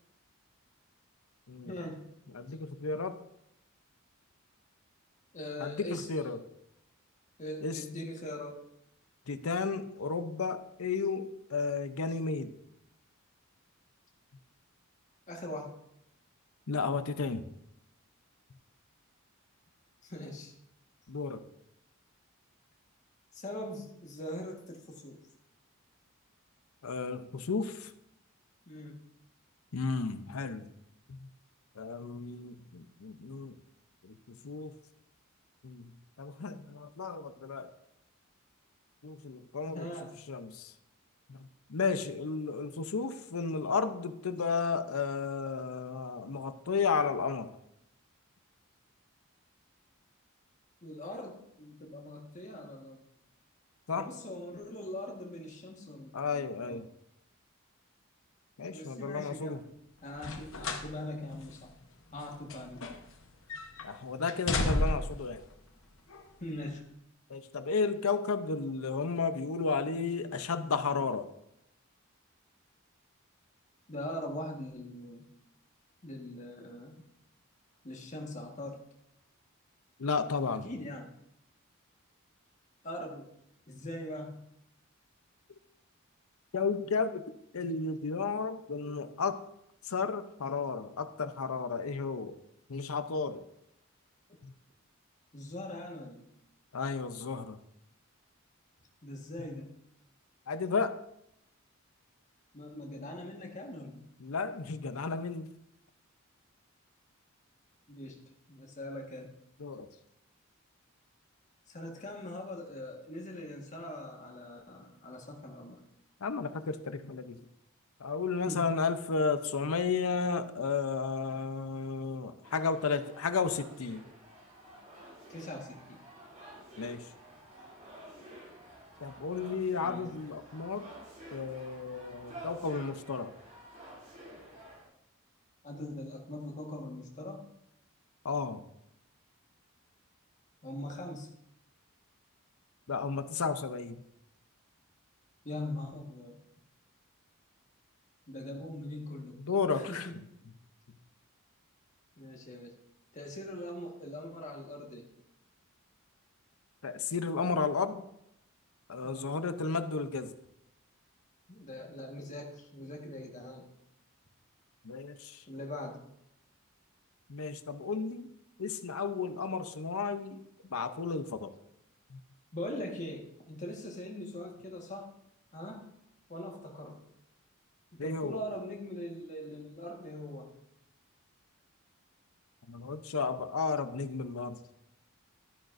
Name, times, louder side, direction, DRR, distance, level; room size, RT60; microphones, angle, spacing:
voice 1, 1.6-2.1 5.3-6.1 7.4-8.6 15.3-15.8 20.0-20.5 23.3-25.2 28.7-29.0 39.6-40.2 50.8-53.0 53.9-56.8 58.7-61.7 62.1-62.9 66.4-66.9 73.9-75.3 76.0-77.0 77.8-78.8 80.5-81.1 82.8-83.3 83.7-84.5 95.3-96.3 99.0-99.7 102.5-104.0 107.9-108.2 108.5-109.3 111.7-115.8 118.5-118.7 125.3-126.0 129.8-130.1 135.6-137.4 140.6-141.3 145.4-146.4 148.3-149.4 149.7-150.2 152.2-152.7 153.1-155.1 159.0-159.3 161.5-163.6 165.5-166.0 172.5-175.1 175.5-175.8 176.3-177.0 177.9-180.5, left 1 dB, 35° left, 1 dB, 1.5 m, -42 dB
voice 2, 2.3-3.2 5.6-6.4 7.6-7.8 9.3-12.5 16.7-17.5 21.1-21.4 26.8-27.9 29.7-30.7 31.1-31.3 31.8-33.6 34.0-34.7 35.6-37.7 39.0-39.9 40.3-40.7 41.3-47.5 53.9-54.1 56.1-56.9 58.6-59.6 63.8-65.4 67.3-71.3 80.0-80.7 86.5-87.2 87.5-89.4 89.8-92.4 92.7-93.4 94.4-94.5 96.7-97.6 100.5-101.0 104.2-105.5 109.6-109.9 116.2-117.4 118.0-124.0 126.8-127.1 129.0-130.9 131.3-133.3 138.2-138.6 142.9-144.0 149.4-150.1 156.8-158.0 158.9-160.3 164.8-165.4 167.3-168.3 168.6-171.5 172.1-172.2 178.0-178.4 182.7-184.6, left 5 dB, 80° left, 11 dB, 0.7 m, -33 dB
sound 1, 60.1-60.9 61.3-61.4 62.2-63.2 63.5-63.9 64.3-65.2 66.1-66.2, left 2 dB, 65° left, 1.1 m, -32 dB
sound 2, 122.4-134.9, right 1 dB, 35° right, 4.1 m, -51 dB
12.5 x 10.5 x 2.6 m, 0.78 s
head